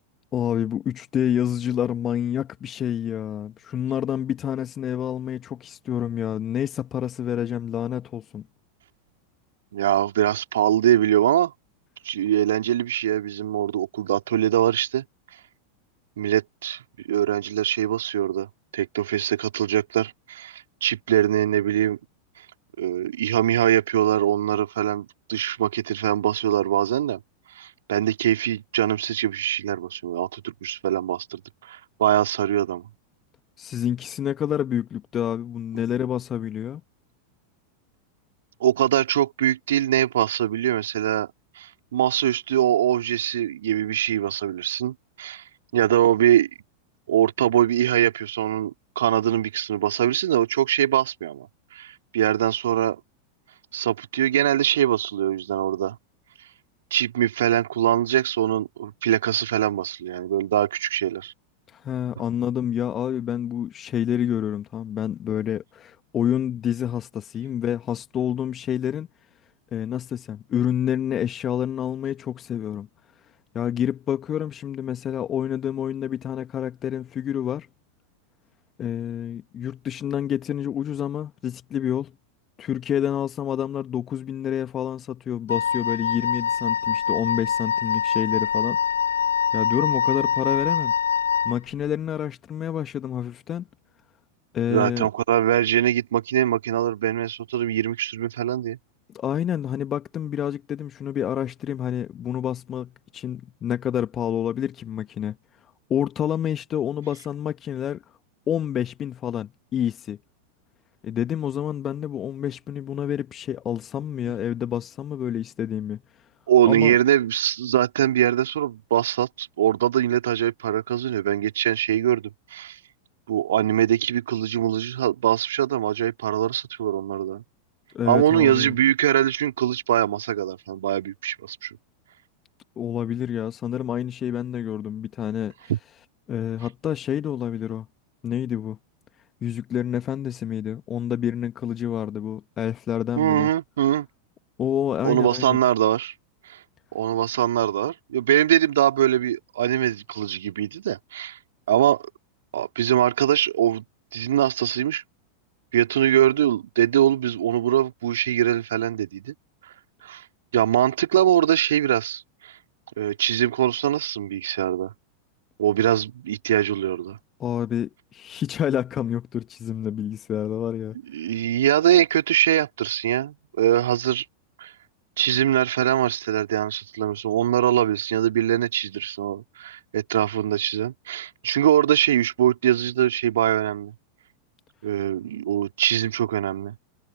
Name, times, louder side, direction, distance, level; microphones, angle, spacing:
voice 1, 0.3-8.5 33.6-36.8 61.7-69.1 69.7-72.9 73.2-73.3 73.5-77.7 78.8-82.1 82.6-88.8 89.5-90.9 91.4-93.7 94.5-95.1 99.1-105.4 105.9-108.2 108.5-110.2 111.0-116.3 116.7-117.0 127.9-128.8 132.8-135.7 136.3-137.9 138.2-138.8 139.4-143.5 144.6-145.6 167.4-171.0, left 10 dB, 25° left, 2.0 m, -28 dB
voice 2, 9.7-11.5 12.0-15.0 16.2-16.8 17.1-18.5 18.7-22.0 22.8-27.2 27.6-31.4 31.7-32.9 38.6-41.3 41.6-45.4 45.7-46.5 47.1-51.5 51.7-53.0 53.7-56.0 56.9-61.3 94.7-98.8 116.5-122.8 123.3-127.4 128.1-131.7 135.7-135.8 143.2-144.1 145.0-146.1 146.5-146.6 146.9-151.4 151.7-152.0 152.5-153.8 154.1-155.0 155.7-159.3 160.0-160.2 160.5-162.6 163.0-164.9 165.6-167.2 171.1-174.2 174.6-174.7 175.2-183.9 184.8-186.7, right 11 dB, 60° right, 4.5 m, -22 dB
Wind instrument woodwind instrument, 85.5-91.6, left 8 dB, 70° left, 0.9 m, -24 dB
figure-of-eight pair, 90°, 0 cm